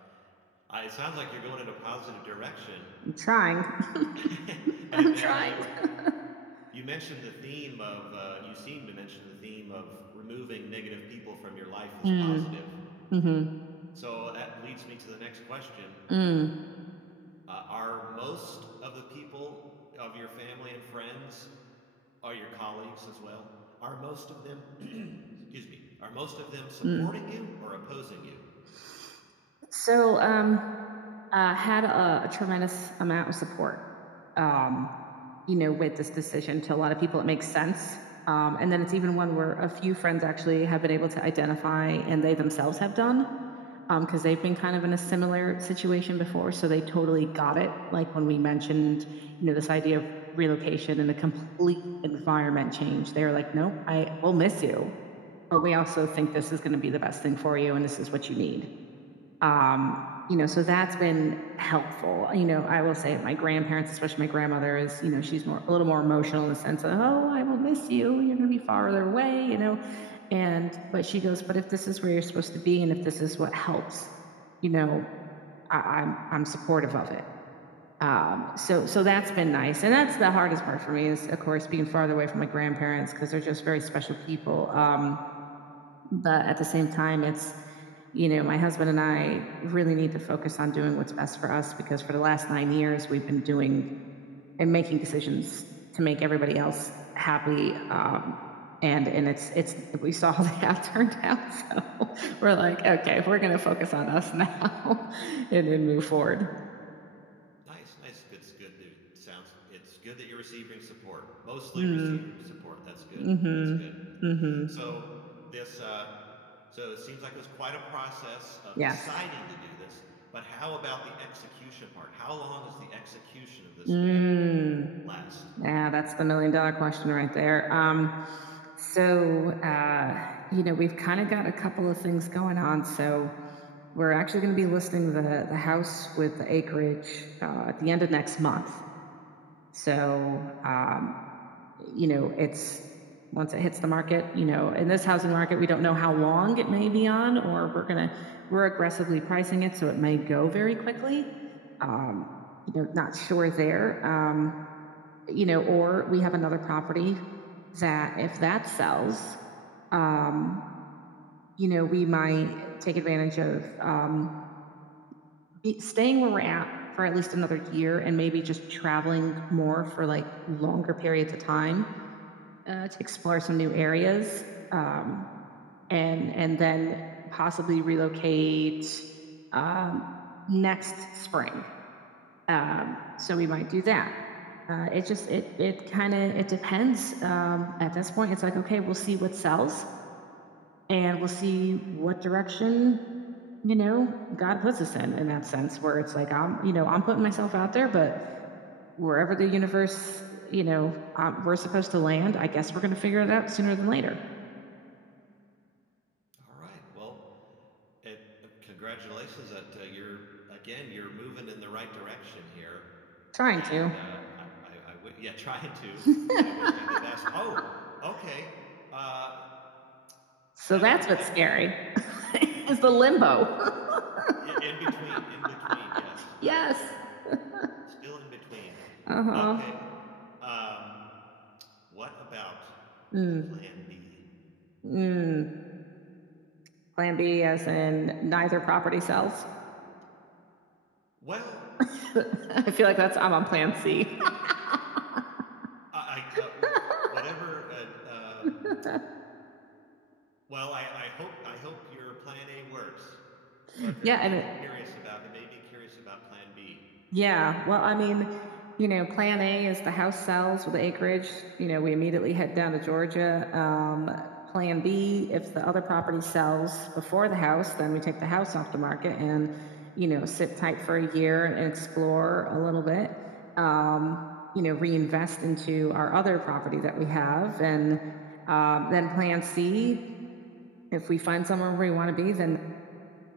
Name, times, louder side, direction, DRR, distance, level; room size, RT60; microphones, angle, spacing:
voice 1, 0.7-2.9 4.2-5.7 6.7-12.7 13.9-16.0 17.5-19.6 19.9-21.5 22.2-23.5 23.8-25.2 25.5-28.4 107.7-113.3 113.8-113.9 114.4-115.1 115.5-116.1 116.7-120.0 120.3-124.2 125.0-125.4 206.4-207.2 208.0-208.2 208.6-210.2 210.5-212.8 213.5-216.0 216.4-217.6 218.0-218.5 218.9-219.4 220.7-221.4 222.5-222.8 224.4-227.0 228.0-229.0 229.3-229.8 230.4-230.9 231.9-232.7 233.5-234.2 241.2-241.6 245.9-246.7 247.1-248.6 250.5-253.2 253.8-256.8, right 2 dB, 35° right, 3 dB, 1.1 m, -41 dB
voice 2, 3.2-4.1 4.9-6.1 12.0-12.5 13.1-13.5 16.1-16.5 26.8-27.1 28.7-29.2 29.7-30.6 31.3-33.8 34.4-34.9 35.5-38.0 38.3-43.3 43.9-50.0 50.3-51.8 52.0-54.9 55.5-58.7 59.4-60.0 60.3-74.1 74.6-75.1 75.7-77.2 78.0-85.2 86.1-87.8 88.1-93.9 94.6-95.6 95.9-96.9 97.2-98.4 98.8-101.8 102.2-106.5 111.8-112.2 113.2-113.8 114.2-114.7 118.8-119.0 123.9-124.9 125.6-133.3 133.9-138.8 139.7-141.1 141.8-142.8 143.3-151.2 151.8-152.2 152.7-154.5 155.3-157.2 157.7-159.4 159.9-160.6 161.6-164.3 165.6-166.7 166.9-171.9 172.7-174.4 174.7-175.3 175.9-177.0 177.3-179.0 179.5-180.0 180.5-181.7 182.5-184.1 184.7-189.9 190.9-193.0 193.6-198.1 199.0-204.2 213.3-213.9 216.0-217.0 220.6-225.2 225.9-226.8 227.3-227.7 228.5-229.6 233.1-233.5 234.8-235.5 237.0-239.4 241.9-244.8 245.1-245.2 246.6-247.2 248.4-249.0 253.7-254.4 257.1-258.4 258.8-273.1 273.6-274.2 274.5-278.0 278.5-280.0 280.9-282.6, right 6 dB, 70° right, 11 dB, 0.3 m, -26 dB
19.0 x 15.5 x 2.8 m, 2.9 s
head